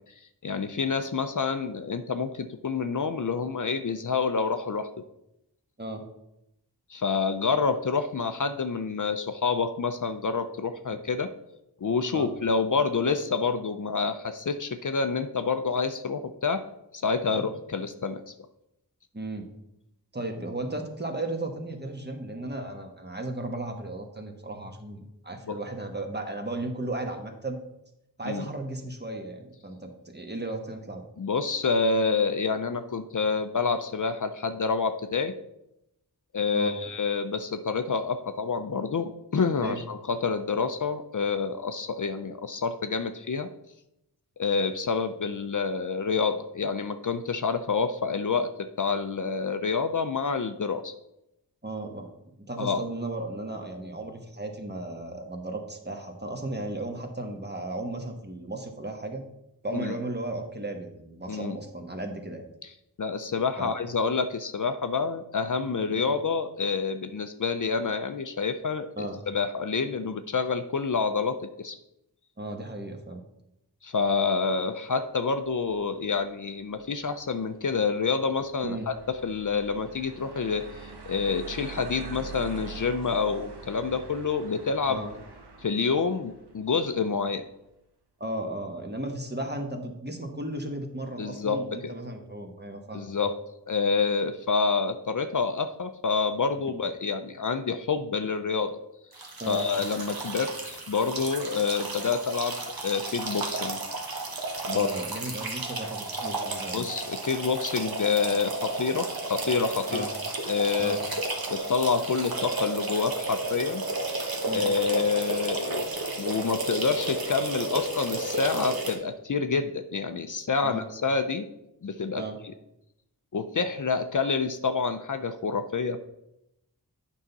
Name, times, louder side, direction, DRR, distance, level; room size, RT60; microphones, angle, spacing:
voice 1, 0.4-4.9 6.9-11.3 11.8-16.6 16.9-18.3 25.5-25.6 28.3-28.4 31.2-35.3 36.3-43.5 44.4-50.9 52.6-52.8 59.7-60.0 61.3-61.6 62.6-62.7 63.0-71.7 73.8-85.0 85.6-87.5 91.2-91.9 92.9-93.3 93.7-98.7 99.5-103.8 104.7-104.9 106.7-110.1 110.5-111.0 111.5-113.8 114.5-115.9 116.2-121.5 121.8-122.5 123.3-126.0, left 5 dB, 50° left, 9 dB, 0.5 m, -28 dB
voice 2, 19.1-19.5 20.1-27.6 28.2-31.0 36.5-36.8 39.6-39.8 51.6-59.2 59.6-62.4 63.6-63.7 69.0-69.2 72.4-73.2 78.6-78.9 84.9-85.1 88.2-93.3 99.4-99.7 104.7-106.8 109.9-110.1 110.8-111.0 114.5-114.6 120.6-120.9 122.1-122.4, right 2 dB, 25° right, 3 dB, 1.3 m, -35 dB
sound 1, 75.4-87.5, right 4 dB, 75° right, 1.1 m, -45 dB
sound 2, 99.1-118.9, right 2 dB, 60° right, 1.3 m, -33 dB
8.8 x 5.7 x 4.0 m, 0.84 s
wide cardioid pair, 60°, 40 cm